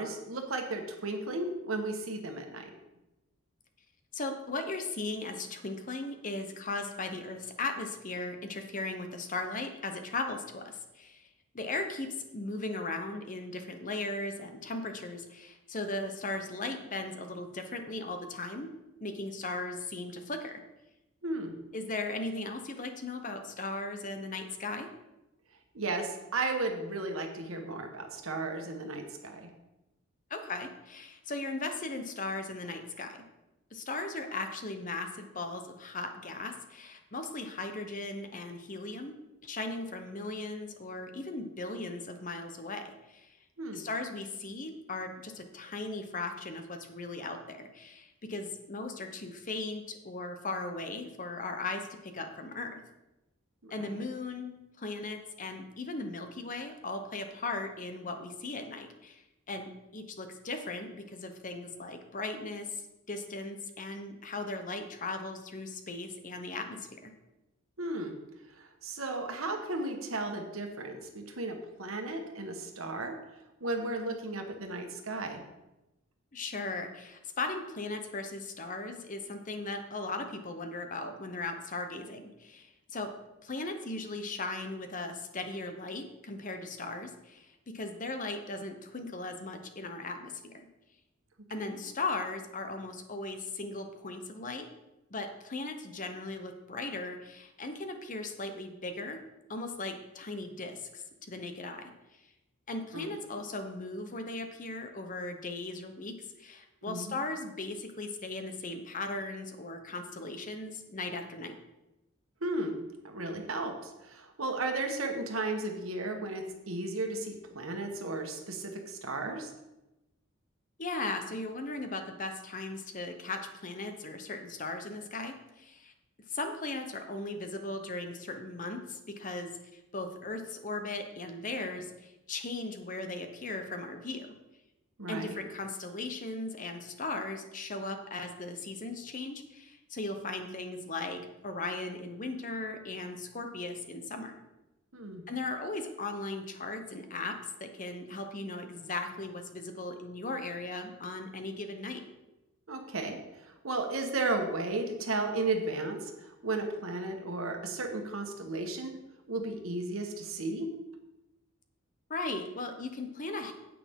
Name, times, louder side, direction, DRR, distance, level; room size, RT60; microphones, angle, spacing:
voice 1, 0.0-2.7 21.2-21.5 25.7-29.5 43.6-43.8 53.6-54.0 67.8-68.1 68.5-73.1 73.6-75.4 91.6-91.8 102.9-103.1 106.9-107.2 112.4-112.8 113.0-119.5 135.0-135.4 144.9-145.2 152.7-158.9 159.3-160.7, right 2 dB, 90° right, 4 dB, 1.4 m, -34 dB
voice 2, 4.1-11.2 11.5-18.7 19.0-20.6 21.7-24.9 30.3-33.2 33.7-39.2 39.4-43.3 43.7-52.8 53.7-67.1 76.3-83.1 83.4-90.7 91.5-94.7 95.1-99.2 99.5-101.9 102.7-111.6 120.8-125.9 126.3-129.5 129.9-134.4 135.1-144.4 145.3-152.0 162.1-163.5, left 2 dB, 40° left, 7 dB, 1.0 m, -38 dB
9.6 x 8.6 x 3.7 m, 0.97 s
head